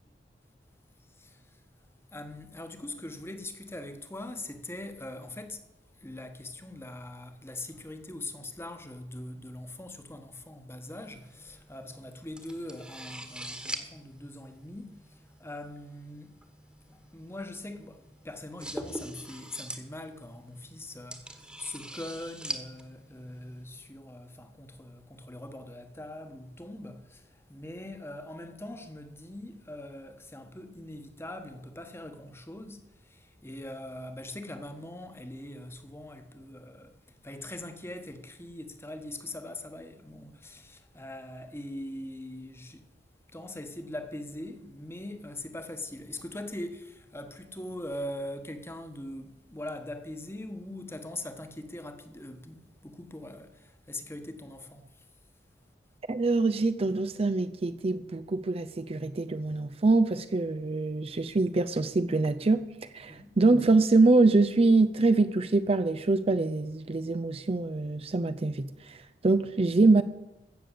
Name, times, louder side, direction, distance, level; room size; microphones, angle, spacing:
voice 1, 1.1-1.6 2.1-5.7 6.0-16.4 16.9-37.0 37.2-42.9 43.3-55.1 63.1-63.4, left 1 dB, 15° left, 1.3 m, -42 dB
sound 1, 10.8-23.7, right 1 dB, 5° right, 1.5 m, -44 dB
voice 2, 56.1-62.6 62.9-70.0, right 3 dB, 35° right, 0.5 m, -24 dB
15.5 x 6.8 x 8.3 m
head